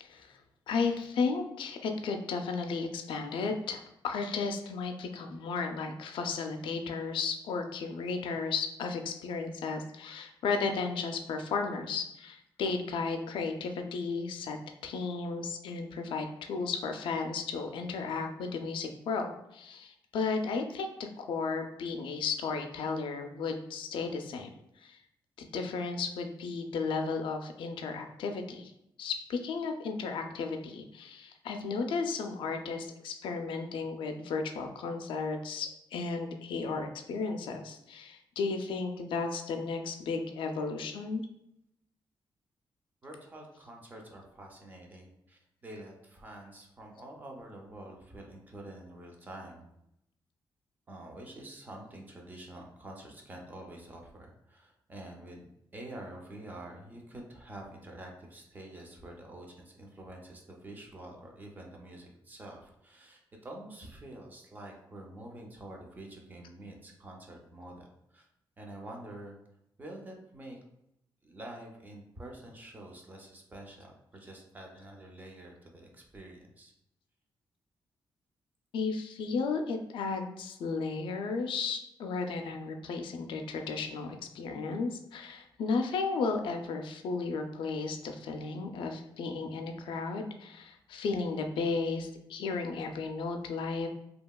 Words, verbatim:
I think it could definitely expand it. Artists might become more like facilitators or curators of experiences rather than just performers. They'd guide creativity, set the themes, and provide tools for fans to interact with the music world. But I think the core, being a storyteller, would stay the same. The difference would be the level of interactivity. Speaking of interactivity, I've noticed some artists experimenting with virtual concerts and A R experiences. Do you think that's the next big evolution? Virtual concerts are fascinating. They let fans from all over the world feel included in real time, uh, which is something traditional concerts can't always offer. And with A R or V R, you could have interactive stages where the audience influences the visual or even the music itself. It almost feels like we're moving toward a video game meets concert model. And I wonder, will that make live in person shows less special or just add another layer to the experience? I feel it adds layers rather than replacing the traditional experience. Nothing will ever fully replace the feeling of being in a crowd, feeling the bass, hearing every note live.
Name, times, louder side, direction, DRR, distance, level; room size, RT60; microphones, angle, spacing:
voice 1, 0.0-0.4 0.7-14.6 14.8-24.5 24.8-25.0 25.4-28.7 29.0-41.2 78.7-93.9, left 4 dB, 80° left, 5 dB, 0.4 m, -34 dB
voice 2, 43.0-49.7 50.9-68.3 68.6-69.4 69.8-70.6 71.2-76.7, right 1 dB, 20° right, 0 dB, 0.4 m, -47 dB
2.8 x 2.7 x 2.2 m, 0.80 s
wide cardioid pair, 180°, 9 cm